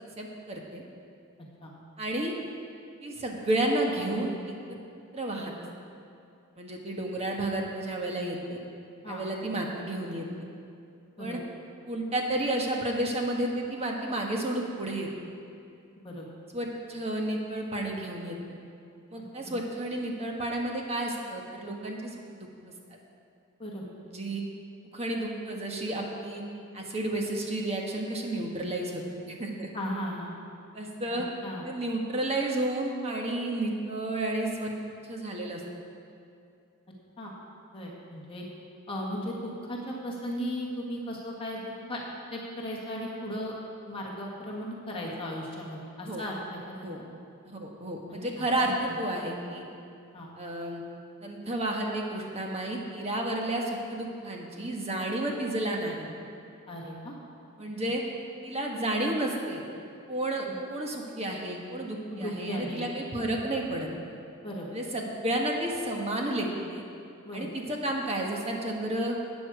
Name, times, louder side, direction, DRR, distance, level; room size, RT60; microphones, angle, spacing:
voice 1, 0.2-0.8 2.0-2.3 3.0-4.3 5.1-5.5 6.6-8.6 9.1-10.3 11.2-11.4 11.9-15.1 16.5-18.4 19.1-22.5 24.0-24.4 24.9-26.4 26.7-29.7 30.7-31.3 31.6-34.7 35.0-35.6 46.0-46.2 46.8-47.0 47.4-49.6 50.4-50.8 51.2-56.1 57.6-58.0 58.4-59.6 60.1-63.9 64.7-66.8 67.3-69.2, right 1 dB, 30° right, 0 dB, 1.3 m, -31 dB
voice 2, 29.7-30.4 31.1-31.6 37.2-37.4 37.7-38.5 38.9-41.6 41.9-42.0 42.3-43.5 43.9-46.9 48.4-48.5 48.9-49.0 50.1-50.3 56.7-57.2 60.4-60.5 62.1-62.8 64.4-64.7 67.2-67.5, equal, 25° left, -3 dB, 1.6 m, -36 dB
13.0 x 8.7 x 4.9 m, 2.5 s
head